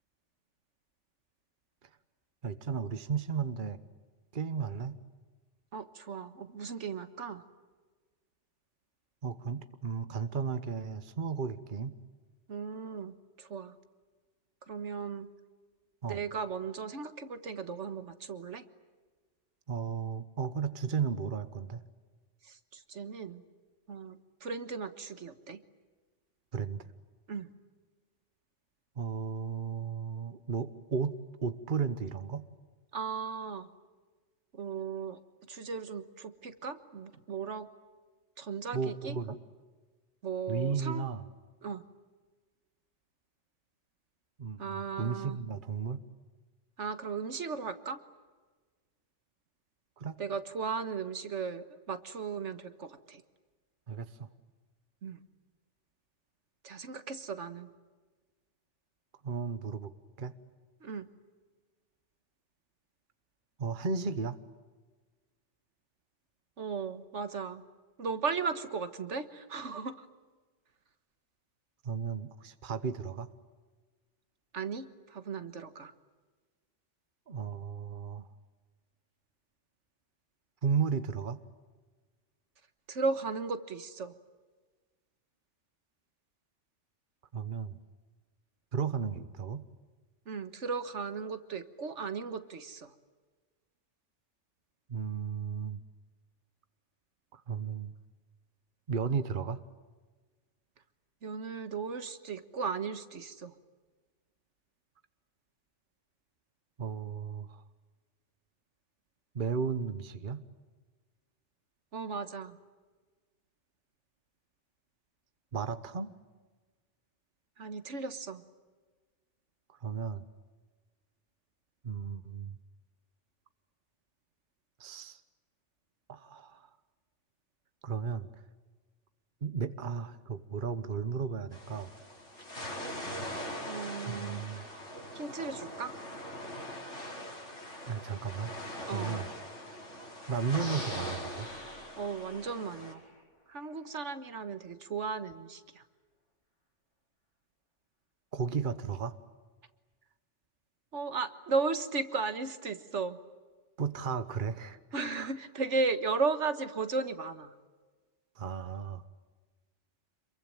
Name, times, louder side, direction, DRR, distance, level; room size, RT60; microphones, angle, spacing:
voice 1, 2.4-3.8 4.3-5.0 9.2-11.9 16.0-16.2 19.7-21.8 26.5-26.9 29.0-32.5 38.7-39.4 40.5-41.2 44.4-46.0 50.0-50.2 53.9-54.3 59.2-59.9 60.2-60.3 63.6-64.4 71.8-73.3 77.3-78.3 80.6-81.4 87.3-87.8 88.7-89.7 94.9-95.8 97.3-97.9 98.9-99.6 106.8-107.6 109.3-110.4 115.5-116.1 119.8-120.2 121.8-122.6 124.8-125.2 126.1-126.7 127.8-128.3 129.4-131.9 134.1-134.7 137.9-138.5 138.9-139.3 140.3-141.5 148.3-149.1 153.8-155.3 158.4-159.0, right 6 dB, 45° right, 12 dB, 1.2 m, -34 dB
voice 2, 5.7-7.4 12.5-13.7 14.7-15.3 16.1-18.6 22.5-23.4 23.9-25.6 27.3-27.5 32.9-33.7 34.5-35.2 35.5-37.7 38.4-39.2 40.2-41.0 41.6-41.8 44.6-45.4 46.8-48.0 50.2-53.2 55.0-55.2 56.6-57.7 60.8-61.1 66.6-67.6 68.0-70.0 74.5-75.9 82.9-84.1 90.3-92.9 101.2-103.5 111.9-112.6 117.6-118.4 133.7-134.4 135.1-135.9 138.1-138.2 138.9-139.2 142.0-143.0 143.5-145.8 150.9-153.2 154.9-157.5, right 4 dB, 80° right, 10 dB, 1.7 m, -36 dB
sound 1, 131.5-142.9, equal, 70° left, 5.5 m, -42 dB
sound 2, 140.5-143.2 143.7-143.8, left 1 dB, 90° left, 5.1 m, -48 dB
27.5 x 23.0 x 9.0 m, 1.3 s
omnidirectional pair, 1.2 m